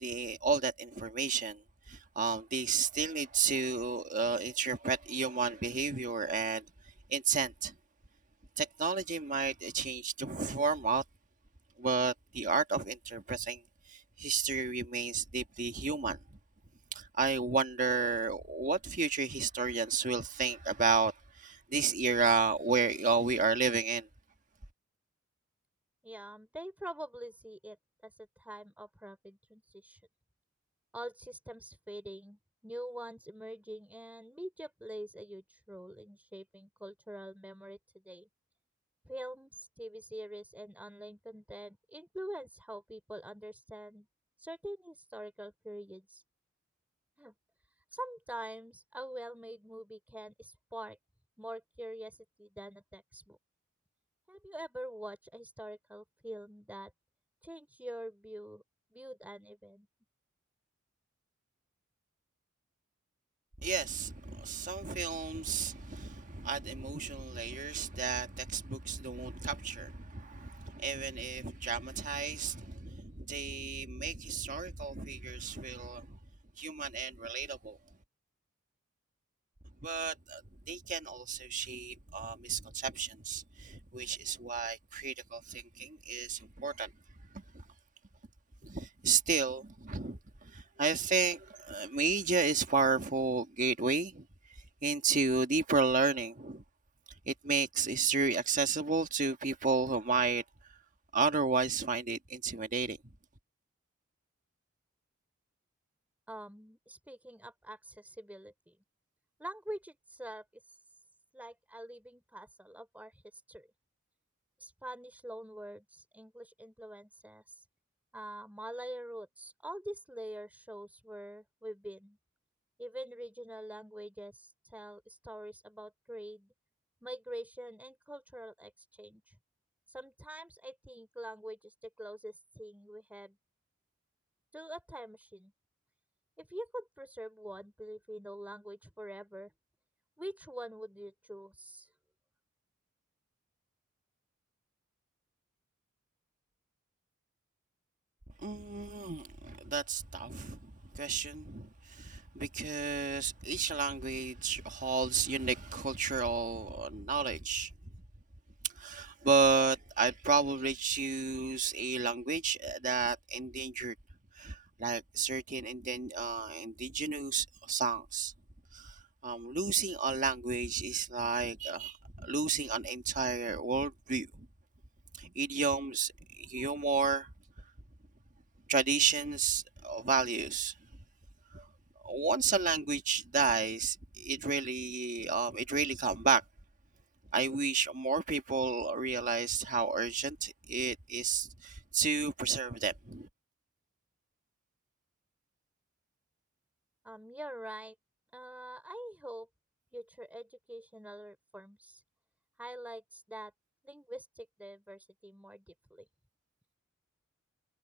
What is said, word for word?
the all that information. Um, they still need to uh, interpret human behavior and intent. Technology might change the format, but the art of interpreting history remains deeply human. I wonder what future historians will think about this era where uh, we are living in. Yeah, um, they probably see it as a time of rapid transition. Old systems fading, new ones emerging, and media plays a huge role in shaping cultural memory today. Films, T V series, and online content influence how people understand certain historical periods. Sometimes a well made movie can spark more curiosity than a textbook. Have you ever watched a historical film that changed your view viewed an event? Yes, some films add emotional layers that textbooks don't capture. Even if dramatized, they make historical figures feel human and relatable. But uh, they can also shape uh, misconceptions, which is why critical thinking is important. Still, I think uh, media is powerful gateway into deeper learning. It makes history accessible to people who might otherwise find it intimidating. Um, speaking of accessibility, language itself is like a living puzzle of our history. Spanish loanwords, English influences, uh, Malay roots, all these layers shows where we've been. Even regional languages tell stories about trade, migration, and cultural exchange. Sometimes I think language is the closest thing we have to a time machine. If you could preserve one Filipino language forever, which one would you choose? Mm, that's tough question because each language holds unique cultural knowledge. But I'd probably choose a language that endangered, like certain inden- uh, indigenous songs. Um, losing a language is like uh, losing an entire worldview. Idioms, humor, traditions, uh, values. Once a language dies, it really um, it really come back. I wish more people realized how urgent it is to preserve them. Um, you're right. Uh, I hope future educational reforms highlights that linguistic diversity more deeply.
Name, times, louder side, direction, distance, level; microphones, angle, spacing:
voice 1, 0.0-1.6 1.9-6.6 7.1-7.7 8.6-11.0 11.8-13.6 13.9-16.2 16.9-24.1 63.6-76.2 76.6-77.8 79.8-80.4 80.7-86.9 87.3-87.4 88.6-94.2 94.8-96.6 97.3-100.4 101.1-103.0 148.4-157.7 158.8-163.9 164.4-168.3 168.7-168.9 169.2-174.3 175.2-177.3 178.7-180.7 181.5-181.7 182.0-186.4 187.3-193.3, right 5 dB, 40° right, 1.5 m, -32 dB
voice 2, 26.0-27.8 28.0-30.0 30.9-38.3 39.0-44.1 44.4-46.2 47.2-47.3 47.8-51.0 51.4-53.4 54.3-56.9 57.4-58.6 58.9-59.9 106.3-108.8 109.4-110.8 111.3-113.7 114.6-117.6 118.1-122.2 122.8-126.5 127.0-129.4 129.9-133.4 134.5-135.5 136.4-139.5 140.2-141.9 197.0-197.9 198.3-199.5 199.9-202.0 202.6-203.5 203.8-206.1, right 1 dB, 10° right, 4.4 m, -45 dB
head